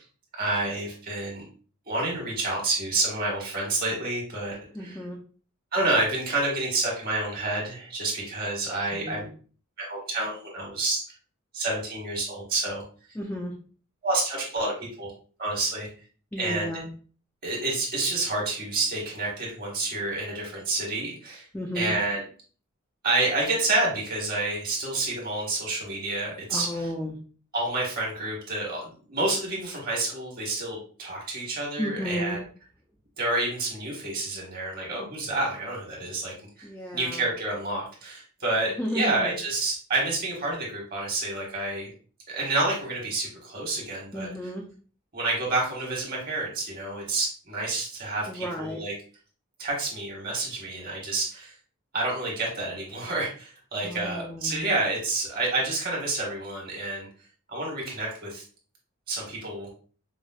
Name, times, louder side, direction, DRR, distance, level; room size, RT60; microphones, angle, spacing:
voice 1, 0.4-1.4 1.9-5.0 5.7-9.2 9.8-11.0 11.5-12.8 14.0-15.1 15.4-15.9 16.4-16.7 17.4-21.4 21.7-22.2 23.0-26.9 27.5-32.4 33.2-36.7 36.9-41.9 42.3-44.3 45.1-48.9 49.6-51.5 51.9-57.1 57.5-58.4 59.1-59.7, right 2 dB, 45° right, -2 dB, 1.3 m, -29 dB
voice 2, 4.7-5.2 8.9-9.3 13.2-13.5 16.3-16.9 21.5-21.9 26.5-27.2 31.8-32.4 36.6-37.3 38.8-39.3 44.1-44.7 48.3-48.8 53.8-54.6, equal, 10° left, -1 dB, 0.3 m, -33 dB
4.8 x 2.1 x 2.3 m, 0.41 s
head